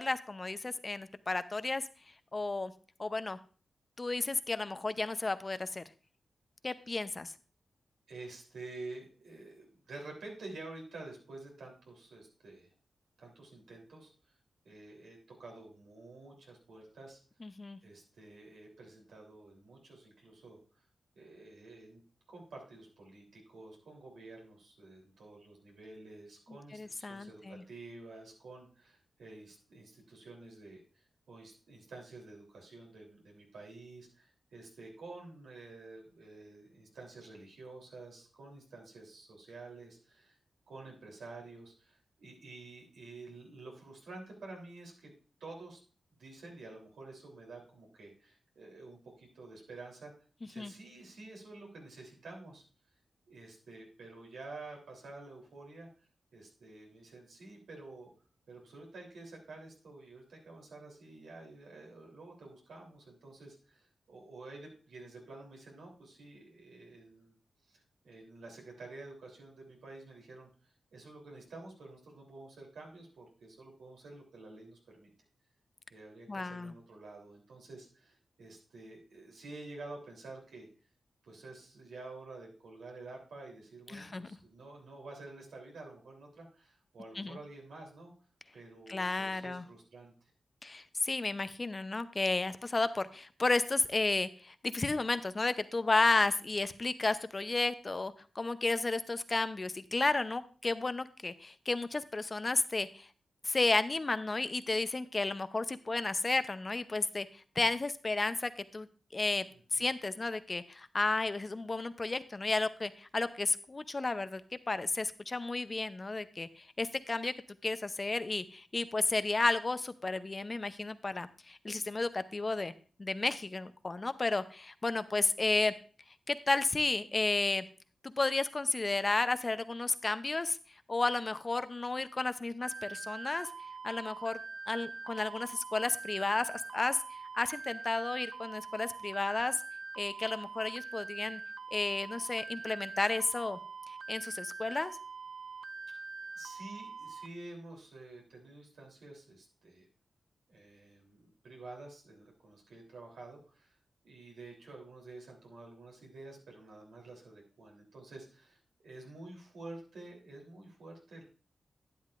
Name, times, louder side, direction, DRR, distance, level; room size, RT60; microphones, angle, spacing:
voice 1, 0.0-1.8 2.3-2.7 3.0-3.4 4.0-5.8 6.6-7.3 17.4-17.8 26.7-27.6 50.6-50.7 76.3-76.7 83.9-84.3 87.2-87.4 88.9-89.6 90.6-103.1 103.4-108.9 109.1-109.5 109.7-114.4 114.7-117.3 117.6-122.7 123.0-125.7 126.3-127.6 128.0-130.6 130.9-133.5 133.8-134.4 134.7-137.0 137.3-139.6 140.0-141.4 141.7-143.6 144.1-144.9, left 3 dB, 35° left, 12 dB, 0.6 m, -32 dB
voice 2, 8.1-12.7 13.2-14.4 14.6-17.2 17.8-20.9 21.1-22.0 22.3-40.4 40.7-45.1 45.4-45.8 46.2-50.1 50.4-52.6 53.3-55.9 56.3-58.1 58.5-67.4 67.6-75.1 75.9-80.7 81.2-88.1 88.5-90.3 109.5-109.8 146.3-149.9 150.5-153.8 154.0-161.2, right 2 dB, 85° right, 0 dB, 3.1 m, -50 dB
sound 1, 132.6-147.3, right 4 dB, 60° right, 0.3 m, -44 dB
11.5 x 9.5 x 2.5 m, 0.39 s
cardioid pair, 65°, 0 cm